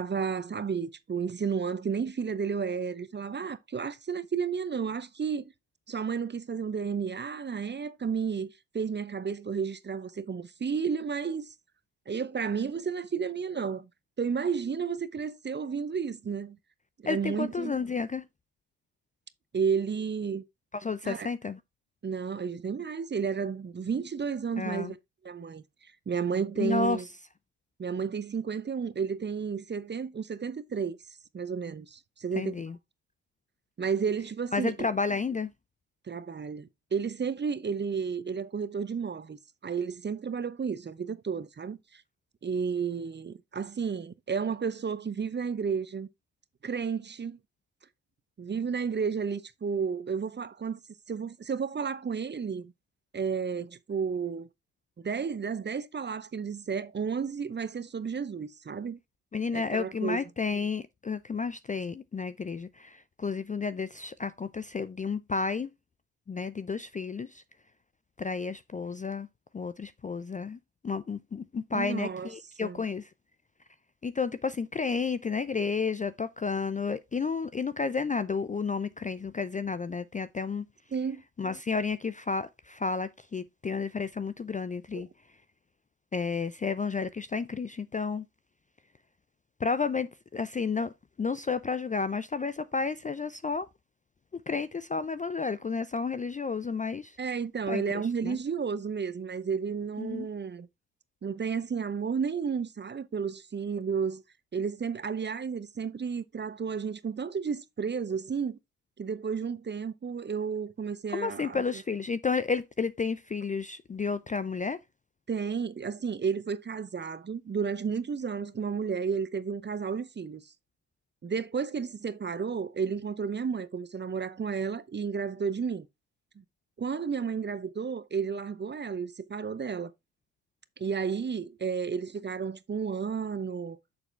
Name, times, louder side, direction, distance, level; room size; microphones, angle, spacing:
voice 1, 0.0-5.5 5.9-11.5 12.1-13.9 14.2-16.6 17.0-17.8 19.5-20.4 21.0-21.3 22.0-25.0 25.2-25.6 26.1-27.0 27.8-31.0 31.3-32.6 33.8-34.8 36.1-42.0 42.4-46.1 46.6-47.4 48.4-50.8 51.1-52.7 53.1-54.5 55.0-59.0 59.5-60.2 71.7-72.3 72.6-72.8 80.9-81.2 84.9-85.0 97.2-100.7 101.2-104.2 104.5-108.6 109.0-111.6 115.3-120.4 121.2-125.9 126.8-129.9 130.8-133.8, right 6 dB, 25° right, 0.7 m, -32 dB
voice 2, 17.1-18.2 20.7-21.6 24.6-24.9 26.6-27.0 32.4-32.8 34.5-35.5 59.3-65.7 66.3-67.4 68.2-69.3 69.5-70.6 70.8-73.1 74.0-80.7 81.4-85.1 86.1-88.2 89.6-90.9 91.2-93.7 94.5-97.2 97.7-97.8 98.2-98.4 100.0-100.3 111.1-114.8, left 5 dB, 20° left, 0.5 m, -31 dB
6.8 x 6.4 x 3.3 m
hypercardioid pair, 45°, 45 cm